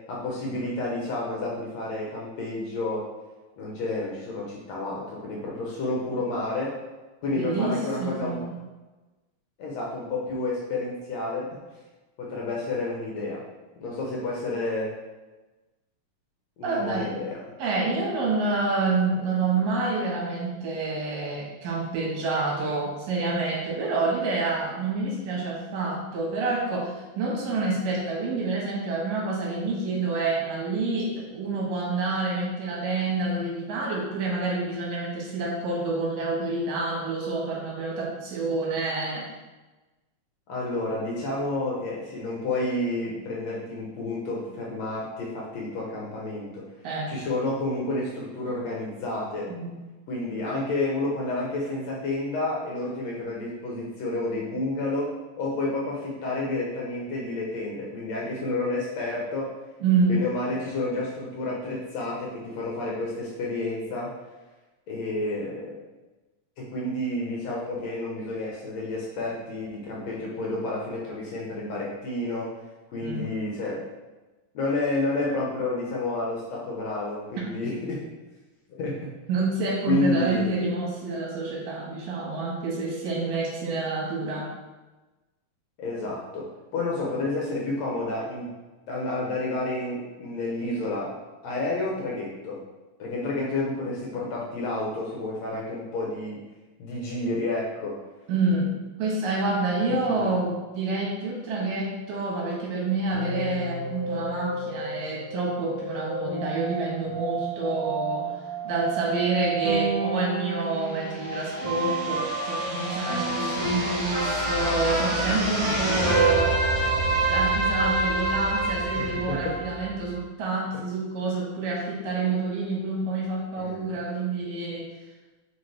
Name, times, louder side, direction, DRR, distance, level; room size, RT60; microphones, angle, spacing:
voice 1, 0.1-3.1 3.6-6.8 7.2-8.4 9.6-11.6 12.2-13.4 13.8-14.9 16.6-17.4 40.5-46.7 47.1-49.5 50.1-59.5 60.1-64.1 64.9-65.8 66.6-72.5 72.9-73.9 74.5-78.0 78.7-79.1 79.9-80.4 85.8-88.5 88.9-91.2 91.4-92.6 93.0-96.4 96.8-98.0 100.0-100.3 119.0-119.6 123.6-123.9, left 2 dB, 65° left, -3 dB, 1.8 m, -30 dB
voice 2, 7.4-8.5 16.6-17.1 17.6-39.3 46.8-47.1 49.5-49.7 59.8-60.2 73.0-73.3 77.4-77.5 79.3-84.5 98.3-98.7 99.0-108.3 108.6-116.6 117.3-124.9, right 3 dB, 80° right, -3 dB, 3.1 m, -28 dB
sound 1, 103.1-120.2, right 2 dB, 40° right, 1.0 m, -28 dB
6.7 x 4.6 x 3.3 m, 1.2 s
omnidirectional pair, 3.8 m